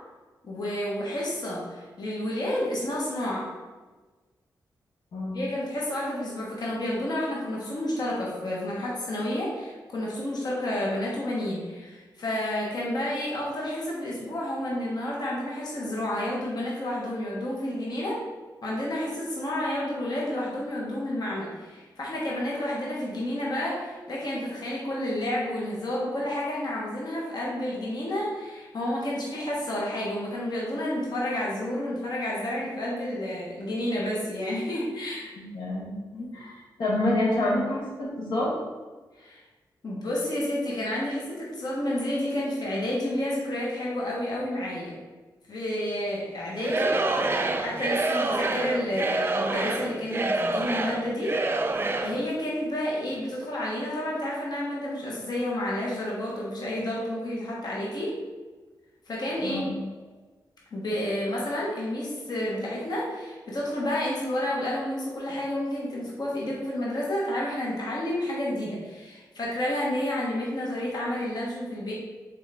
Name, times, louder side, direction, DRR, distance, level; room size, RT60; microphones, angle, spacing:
voice 1, 0.4-3.5 5.3-18.2 18.6-35.3 39.2-39.4 39.8-44.9 45.5-47.0 47.5-51.4 52.0-58.2 59.1-59.7 60.7-71.9, left 1 dB, 55° left, -5 dB, 1.2 m, -30 dB
voice 2, 35.4-38.6 59.4-59.7, left 1 dB, 85° left, -5 dB, 1.3 m, -28 dB
Singing / Crowd, 46.6-52.2, right 2 dB, 30° right, 0.4 m, -27 dB
4.0 x 3.5 x 3.4 m, 1.3 s
cardioid pair, 65°, 8 cm